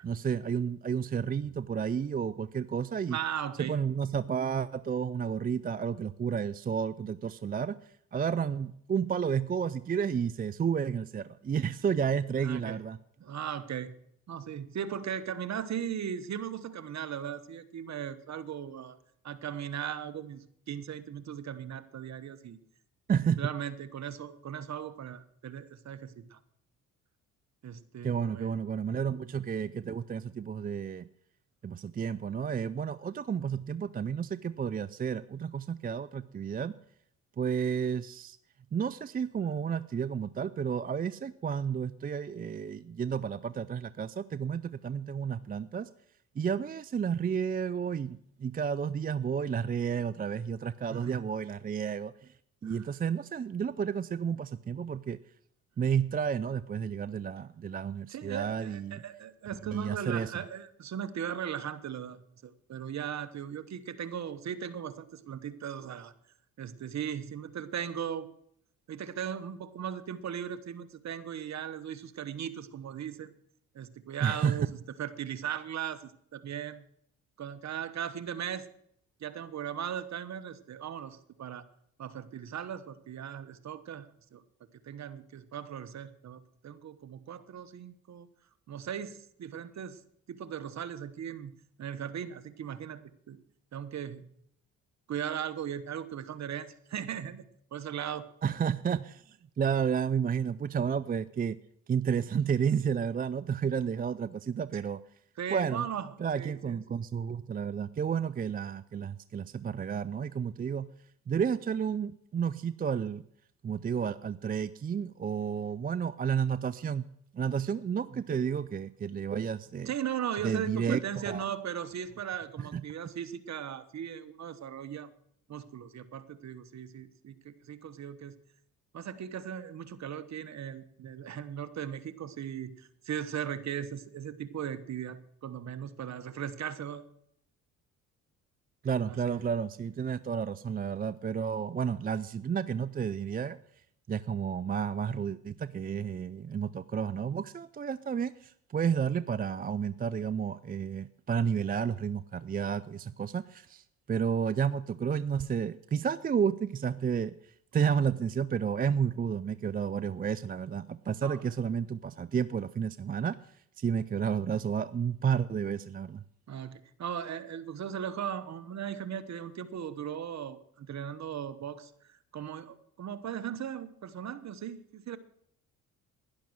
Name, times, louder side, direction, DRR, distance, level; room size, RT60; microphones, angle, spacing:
voice 1, 0.0-3.2 3.6-7.8 8.1-13.0 23.1-23.5 28.0-31.1 31.6-36.7 37.4-38.4 38.7-45.9 46.4-52.1 52.6-55.2 55.8-59.0 59.6-60.4 74.2-74.7 98.4-101.6 101.9-105.0 105.5-105.8 106.2-110.9 111.3-113.2 113.6-117.1 117.3-119.9 120.4-121.0 121.3-121.5 122.6-122.8 138.8-143.6 144.1-157.4 157.7-163.4 163.8-166.2, right 7 dB, 25° right, 15 dB, 0.4 m, -31 dB
voice 2, 3.1-3.9 12.4-12.8 13.2-13.9 14.3-19.0 19.2-22.6 23.4-26.4 27.6-28.5 50.9-51.3 52.6-52.9 58.1-66.1 66.6-68.3 68.9-73.3 73.7-74.7 75.0-76.8 77.4-78.7 79.2-81.6 82.0-84.4 84.8-88.3 88.7-90.0 90.3-91.5 91.8-93.0 93.3-93.4 93.7-94.2 95.1-97.5 97.7-98.3 104.7-104.8 105.4-106.8 116.8-116.9 118.3-118.4 119.9-125.1 125.5-128.4 128.9-137.1 139.1-139.4 161.2-161.4 166.5-175.2, right 9 dB, 50° right, 13 dB, 1.1 m, -38 dB
11.5 x 11.0 x 6.3 m, 0.70 s
supercardioid pair, 70°, 34 cm